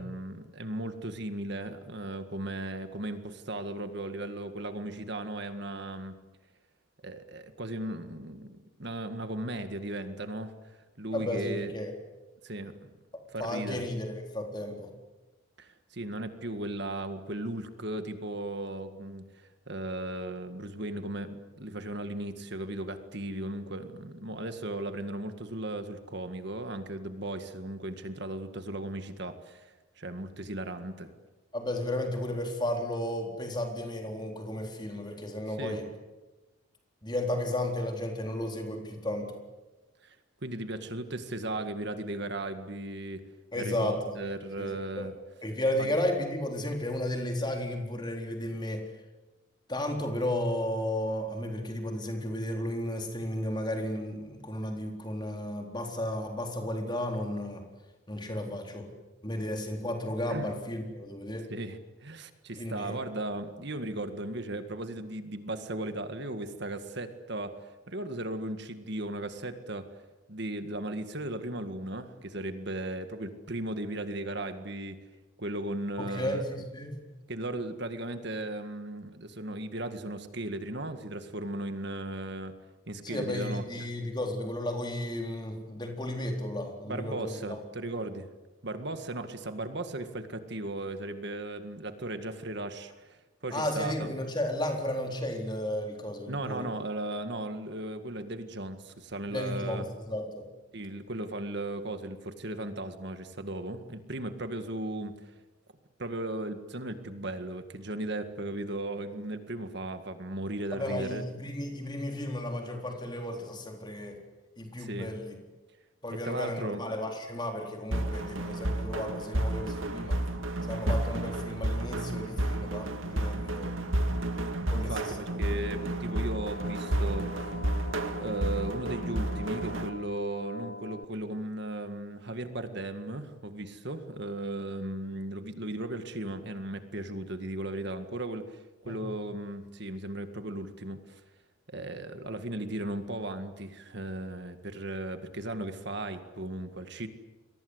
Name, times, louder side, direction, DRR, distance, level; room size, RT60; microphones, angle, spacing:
voice 1, 0.0-6.1 7.0-10.5 11.0-11.7 12.4-12.9 13.3-13.8 15.6-31.1 35.6-35.8 40.0-40.2 40.4-43.2 43.6-45.1 45.9-46.0 60.3-60.5 61.5-69.9 70.3-75.0 75.4-76.4 77.3-82.5 82.9-83.6 86.8-88.3 88.6-94.1 96.3-99.9 100.7-105.3 106.0-111.2 114.8-115.1 116.2-116.8 124.7-127.5 128.2-141.2 141.7-147.1, right 1 dB, 55° right, 8 dB, 1.9 m, -36 dB
voice 2, 11.1-11.9 13.4-14.9 31.5-35.9 37.0-39.4 43.5-44.3 44.6-44.7 44.9-45.1 45.4-48.8 49.7-57.6 58.1-58.9 59.2-61.5 62.6-63.0 76.0-77.0 83.0-87.4 93.5-96.8 99.3-100.5 110.7-114.2 114.6-115.4 116.0-120.2 120.6-123.8 124.7-125.1 138.9-139.0, left 1 dB, 20° left, 2 dB, 3.9 m, -33 dB
sound 1, 117.9-129.9, right 1 dB, 70° right, 2.1 m, -31 dB
sound 2, 126.1-131.1, left 2 dB, 50° left, 1.0 m, -42 dB
29.0 x 23.0 x 8.1 m, 1.1 s
head